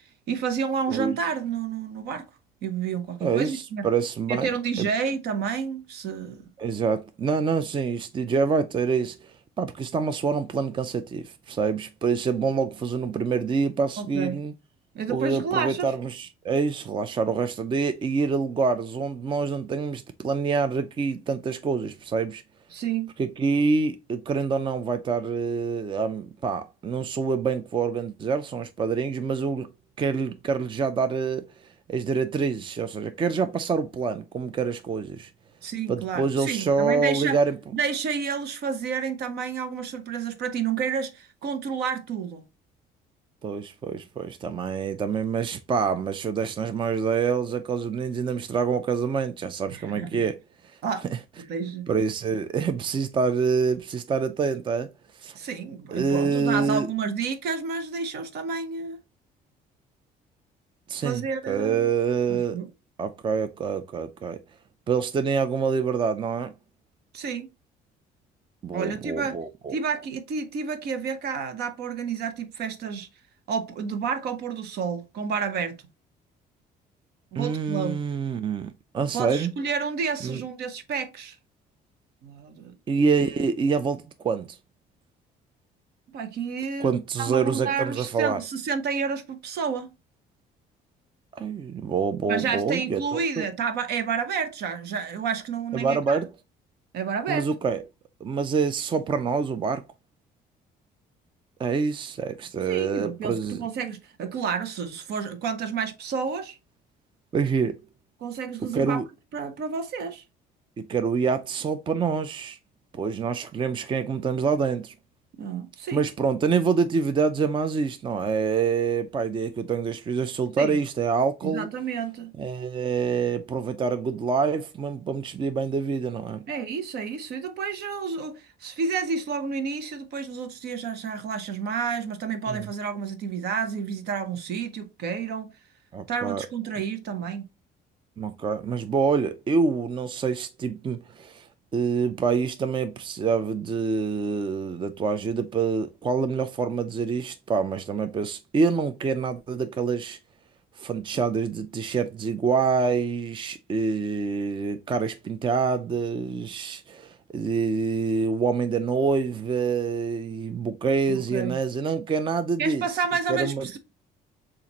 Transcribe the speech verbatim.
E faziam lá um Pois. jantar no, no, no barco e bebiam qualquer É coisa. E isso, tinha, parece-me ia ter um bem. É, D J também. Se... exato. Não, não, sim, este D J vai ter isso. Pá, porque isso está-me a soar um plano cansativo, percebes? Por isso é bom logo fazer no primeiro dia para a Ok. seguir E depois eh, relaxas. aproveitarmos, é isso, relaxar o resto do dia e ir a lugares onde nós não temos de planear aqui tantas coisas, percebes? Sim. Porque aqui, querendo ou não, vai estar. eh, ah, pá, não sou eu bem que vou organizar, são os padrinhos, mas eu quero, quero já dar eh, as diretrizes, ou seja, quero já passar o plano, como quero as coisas, Sim, para claro. depois eles Sim, também só deixa, ligarem. pa- deixa eles fazerem também algumas surpresas para ti. Não queiras controlar tudo. Pois, pois, pois, também, também, mas pá, mas se eu deixo nas mãos deles, aqueles meninos ainda me estragam o casamento, já sabes como é que é. Ah, tens... Por isso é, é preciso estar, eh, preciso estar atento, é? Sim, pronto, dás Eh, algumas dicas, mas deixa-os também eh, Sim. fazer. eh, acho eh, eu. ok, ok, ok, ok. Para eles terem alguma liberdade, não é? Sim. Olha, Boa, estive boa, boa, boa. aqui, ti- tive aqui a ver que há- dá para organizar tipo festas ao p- de barco ao pôr do sol, com bar aberto. Boat Club. Hum, a Podes sério? escolher um desses, Hum, um desses packs. E, e, e à volta de quanto? Pá, aqui Quantos está-me a euros é que rondar estamos a os sessenta falar? sessenta euros por pessoa. Ai, boa, Mas boa, já está boa. E então, incluída, tá, ba- é bar aberto, já, já, eu acho que não, é nem bar é caro. aberto? É bar Mas o aberto. quê? Mas é só para nós o barco? É isso, é que está. Sim, eu penso que tu Pois, consegues. ah, Claro, se, se for quantas mais pessoas, imagina, consegues eu reservar quero, para para vocês. eu quero o iate só para nós. Pois nós escolhemos quem é que metemos lá dentro. Ah, Mas sim, pronto, a nível de atividades é mais isto, não é? Pá, a ideia que eu tenho das despedidas de solteiro é sim, isto: é álcool, exatamente. é aproveitar a good life mesmo para me despedir bem da vida, não é? É isso, é isso. E depois, os- o- se fizeres isso logo no início, depois nos outros dias já, já relaxas mais, mas também podem Hum. fazer algumas atividades e visitar algum sítio que queiram. Ok, Estar a descontrair também. ok. Mas bom, olha, eu não sei se tipo. Eh, pá, isto também precisava de, da tua ajuda para qual a melhor forma de dizer isto, pá, mas também penso, eu não quero nada daquelas fantochadas de t-shirts iguais, eh, caras pintadas, eh, o homem da noiva, e buquês Ok. e anéis, eu não quero nada Queres passar disso, eu mais ou quero menos uma,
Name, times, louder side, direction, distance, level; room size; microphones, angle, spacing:
voice 1, 0.3-2.3 2.6-3.8 4.3-6.4 14.0-14.4 14.9-15.9 22.7-23.1 35.6-37.4 37.7-42.4 49.7-50.2 50.8-51.0 51.5-51.9 55.3-59.0 61.0-61.9 62.3-62.7 67.1-67.5 68.7-69.3 69.7-73.1 73.5-75.8 77.3-78.0 79.1-81.3 82.2-82.7 86.1-86.9 87.2-89.9 92.3-96.2 96.9-97.5 102.7-106.6 108.2-109.0 109.3-110.2 115.4-116.1 120.6-120.8 121.4-122.3 126.5-135.5 136.1-137.5 161.1-161.6 162.6-163.8, right 6 dB, 70° right, 0.9 m, -30 dB
voice 2, 3.2-4.9 6.6-14.5 15.1-22.4 23.2-29.7 30.0-31.4 31.9-35.3 35.9-37.6 43.4-50.3 51.1-51.2 51.9-54.9 55.2-55.4 55.9-56.9 60.9-62.6 63.0-64.4 64.9-66.5 68.6-69.7 77.4-79.5 80.2-80.4 82.9-84.6 86.8-88.4 91.3-93.4 95.7-96.3 97.3-97.8 98.2-99.8 101.6-103.6 107.3-107.8 108.7-109.1 110.8-112.6 112.9-114.9 115.9-121.7 122.4-126.4 132.5-132.7 135.9-136.4 138.2-150.2 150.8-162.9 163.3-163.7, right 5 dB, 30° right, 0.5 m, -26 dB
6.7 x 2.5 x 2.9 m
cardioid pair, 110°, 17 cm